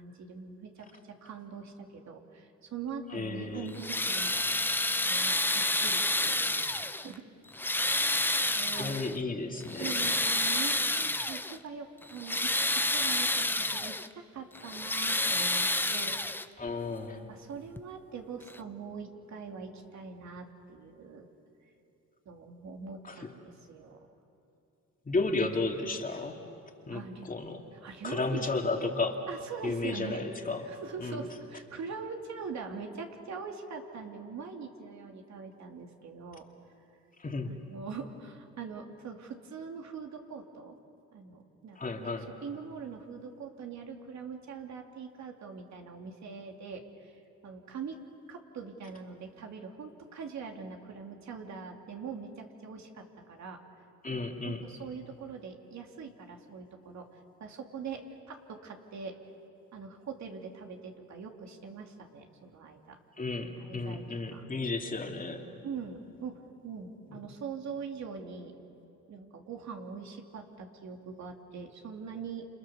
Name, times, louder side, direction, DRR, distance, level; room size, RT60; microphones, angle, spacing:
voice 1, 0.0-4.4 5.1-6.6 6.9-7.3 7.9-8.1 8.6-9.0 9.8-16.6 17.3-21.3 22.2-24.1 26.9-27.3 27.7-28.5 29.3-30.2 30.7-36.4 37.4-40.8 41.1-42.1 42.4-48.0 48.3-53.6 54.1-57.1 57.4-59.2 59.7-63.0 63.6-64.0 64.3-64.4 65.6-68.5 69.1-72.5, right 5 dB, 65° right, 2 dB, 2.9 m, -43 dB
voice 2, 3.1-3.7 8.8-10.1 16.6-17.3 23.0-23.3 25.1-26.4 26.9-27.6 28.0-29.2 29.6-30.7 31.0-31.2 37.2-37.5 41.8-42.3 54.0-54.6 63.2-65.4, left 3 dB, 25° left, 2 dB, 2.7 m, -33 dB
sound 1, 3.7-7.1 7.5-9.2 9.6-11.6 12.0-14.1 14.5-16.7 17.8-17.9 18.5-18.6, left 2 dB, 5° left, 0.7 m, -29 dB
29.0 x 27.5 x 7.1 m, 2.8 s
cardioid pair, 90°, 30 cm